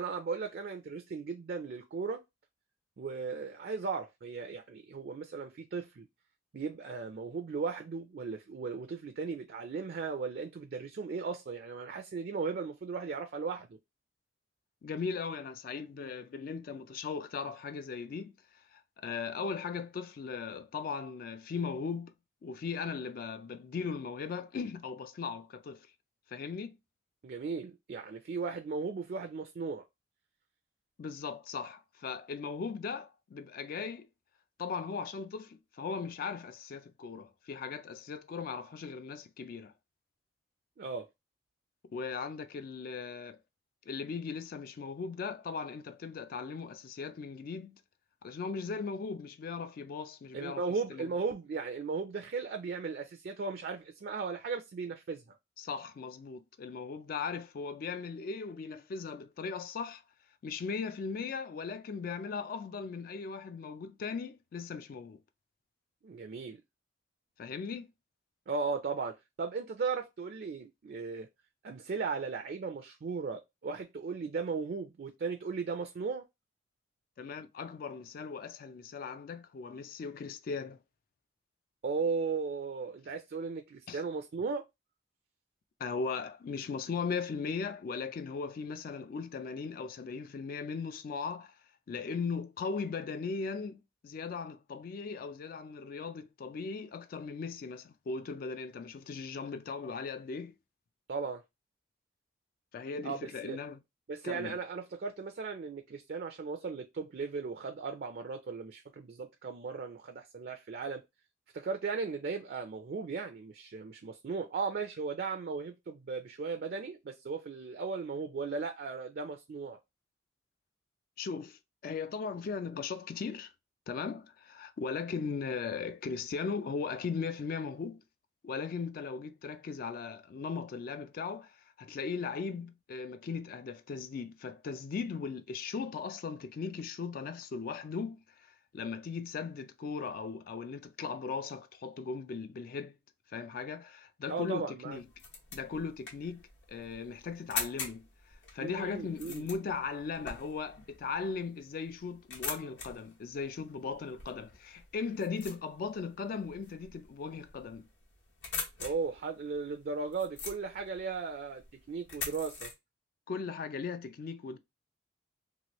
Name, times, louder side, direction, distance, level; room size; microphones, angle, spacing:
voice 1, 0.0-2.2 3.0-6.1 6.5-13.8 27.2-29.8 40.8-41.1 50.3-55.2 66.0-66.6 68.5-71.3 71.6-76.2 81.8-84.6 101.1-101.4 103.0-103.6 104.1-111.0 111.5-119.8 144.3-145.0 148.6-149.5 158.8-161.6 161.9-162.7, right 4 dB, 55° right, 0.4 m, -36 dB
voice 2, 14.8-18.3 18.7-22.1 22.4-25.9 26.3-26.8 31.0-34.1 34.6-39.7 41.9-43.4 43.9-47.8 48.2-50.6 50.9-51.1 55.6-60.0 60.4-65.2 67.4-67.9 77.2-80.8 83.9-84.0 85.8-91.6 91.9-100.5 102.7-103.8 104.2-104.6 121.2-123.5 123.9-128.0 128.4-143.0 143.3-145.1 145.5-157.8 163.3-164.6, left 5 dB, 55° left, 0.3 m, -38 dB
sound 1, 144.9-162.7, left 4 dB, 75° left, 1.2 m, -44 dB
3.0 x 2.5 x 2.9 m
head